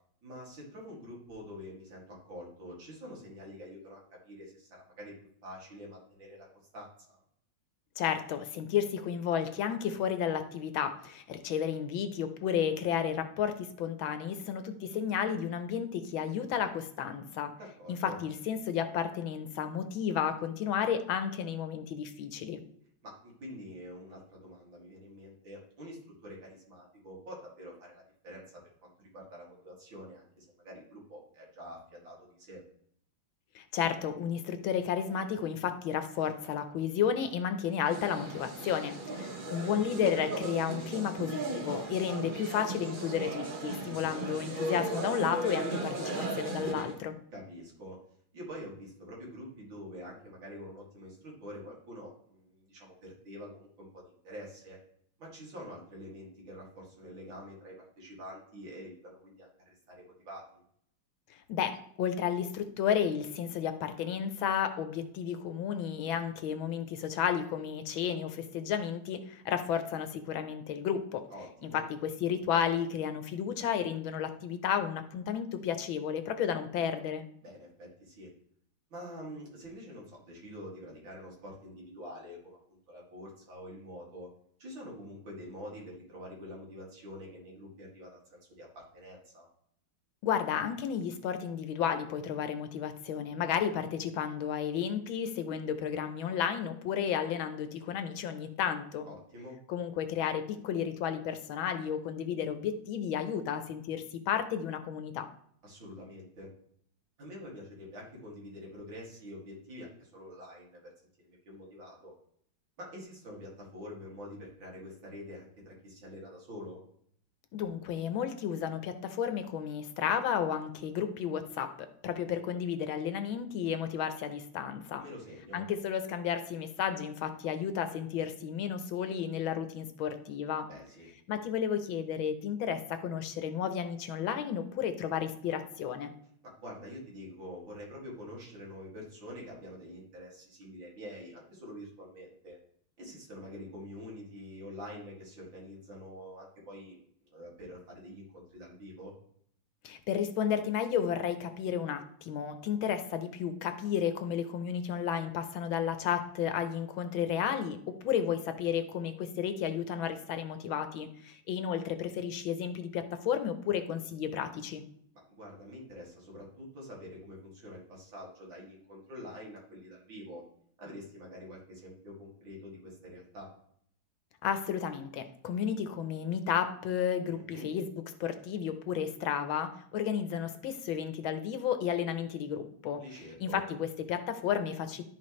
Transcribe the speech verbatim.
Ma se trovo un gruppo dove mi sento accolto, ci sono segnali che aiutano a capire se sarà magari più facile mantenere la costanza? Certo, sentirsi coinvolti anche fuori dall'attività, ricevere inviti oppure creare rapporti spontanei sono tutti segnali di un ambiente che aiuta la costanza. Infatti D'accordo. il senso di appartenenza motiva a continuare anche nei momenti difficili. Ma mm, quindi eh, un'altra domanda mi viene in mente, un istruttore carismatico può davvero fare la differenza per quanto riguarda la motivazione, anche se magari il gruppo è già affiatato di sé? Certo, un istruttore carismatico infatti rafforza la coesione e mantiene alta la motivazione. Un buon leader crea un clima positivo e rende più facile includere tutti, stimolando entusiasmo da un lato e anche partecipazione dall'altro. Capisco. Io poi ho visto proprio gruppi dove anche magari con un ottimo istruttore qualcuno, mhmm, diciamo perdeva comunque un po' di interesse, ma ci sono altri elementi che rafforzano il legame tra i partecipanti e aiutano quindi anche a restare motivati? Beh, oltre all'istruttore, il senso di appartenenza, obiettivi comuni e anche momenti sociali come cene o festeggiamenti rafforzano sicuramente il gruppo. Ottimo. Infatti questi rituali creano fiducia e rendono l'attività un appuntamento piacevole, proprio da non perdere. Beh, in effetti sì. Ma, mhmm, se invece, non so, decido di praticare uno sport individuale, come appunto la corsa o il nuoto, ci sono comunque dei modi per ritrovare quella motivazione che nei gruppi arriva dal senso di appartenenza? Guarda, anche negli sport individuali puoi trovare motivazione, magari partecipando a eventi, seguendo programmi online oppure allenandoti con amici ogni tanto. Ottimo. Comunque creare piccoli rituali personali o condividere obiettivi aiuta a sentirsi parte di una comunità. Assolutamente. A me poi piacerebbe anche condividere progressi e obiettivi anche solo online per sentirmi più motivato. Ma esistono piattaforme o modi per creare questa rete anche tra chi si allena da solo? Dunque, molti usano piattaforme come Strava o anche gruppi WhatsApp, proprio per condividere allenamenti e motivarsi a distanza. Me lo segno. Anche solo scambiarsi messaggi infatti aiuta a sentirsi meno soli nella routine sportiva. Eh sì. Ma ti volevo chiedere, ti interessa conoscere nuovi amici online oppure trovare ispirazione? Ma guarda, io ti dico, vorrei proprio conoscere nuove persone che abbiano degli interessi simili ai miei, anche solo virtualmente. Esistono magari community online che si organizzano anche poi eh, per fare degli incontri dal vivo? Per risponderti meglio vorrei capire un attimo, ti interessa di più capire come le community online passano dalla chat agli incontri reali oppure vuoi sapere come queste reti aiutano a restare motivati? E inoltre preferisci esempi di piattaforme oppure consigli pratici? Ma guarda, a me interessa soprattutto sapere come funziona il passaggio dagli incontri online a quelli dal vivo. Avresti magari qualche esempio concreto di queste realtà? Assolutamente. Community come Meetup, gruppi Mhm. Facebook sportivi oppure Strava organizzano spesso eventi dal vivo e allenamenti di gruppo. Li cerco. Infatti queste piattaforme faci-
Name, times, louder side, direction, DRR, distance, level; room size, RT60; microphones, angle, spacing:
voice 1, 0.2-6.5 6.7-7.2 17.5-18.2 23.0-32.6 36.2-36.3 43.8-44.2 47.3-48.0 48.3-54.8 55.2-60.6 71.3-71.8 77.4-78.3 78.9-84.3 84.6-89.5 99.0-99.6 105.6-106.5 107.2-110.9 111.2-112.1 112.8-116.8 125.0-125.6 130.7-131.1 136.4-142.6 143.0-149.1 165.3-170.4 170.8-173.5 177.2-177.7 183.0-183.6, equal, 80° right, -3 dB, 3.1 m, -46 dB
voice 2, 8.0-17.5 17.9-22.6 33.6-47.2 61.5-71.3 71.6-77.3 90.2-99.1 99.7-105.3 117.5-125.0 125.5-130.7 131.3-136.1 149.8-164.8 174.4-183.0 183.4-185.0, left 8 dB, 90° left, 9 dB, 1.6 m, -32 dB
sound 1, 37.8-47.0, right 2 dB, 45° right, 0.6 m, -37 dB
12.5 x 4.6 x 3.2 m, 0.65 s
omnidirectional pair, 2.1 m